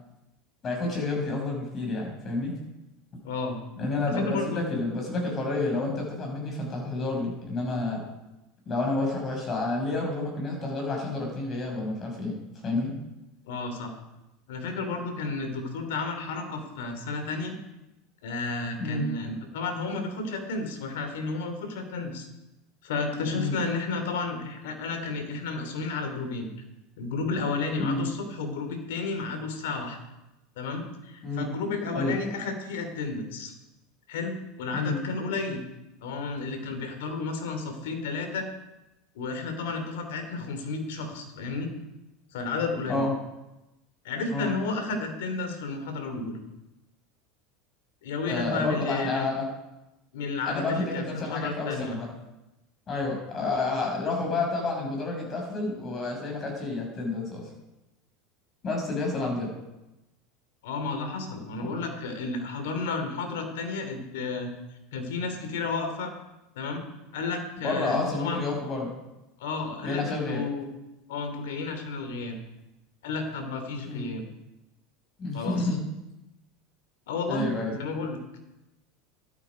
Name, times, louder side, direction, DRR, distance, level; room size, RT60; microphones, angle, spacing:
voice 1, 0.6-2.5 3.8-8.0 8.6-12.3 12.6-12.9 18.8-19.1 23.3-23.5 27.8-28.0 31.2-31.4 31.9-32.1 34.7-35.0 42.9-43.1 44.3-44.5 48.3-49.5 50.5-52.1 52.9-57.5 58.6-59.5 67.6-68.9 69.8-70.4 73.8-74.1 75.2-75.8 77.3-77.7, left 3 dB, 35° left, 0 dB, 6.7 m, -29 dB
voice 2, 3.2-3.6 4.0-4.9 13.5-13.9 14.5-17.5 18.2-22.3 22.8-26.5 27.0-30.0 30.6-33.5 34.1-35.6 36.0-38.5 39.1-41.7 42.3-43.1 44.0-46.4 48.0-49.3 50.1-52.0 60.6-64.5 64.9-66.1 66.5-66.8 67.1-68.5 69.4-70.7 71.1-72.4 73.0-74.2 75.3-75.7 77.1-78.2, left 3 dB, 80° left, 6 dB, 3.1 m, -32 dB
13.0 x 12.5 x 5.2 m, 0.97 s
supercardioid pair, 115°, 0 cm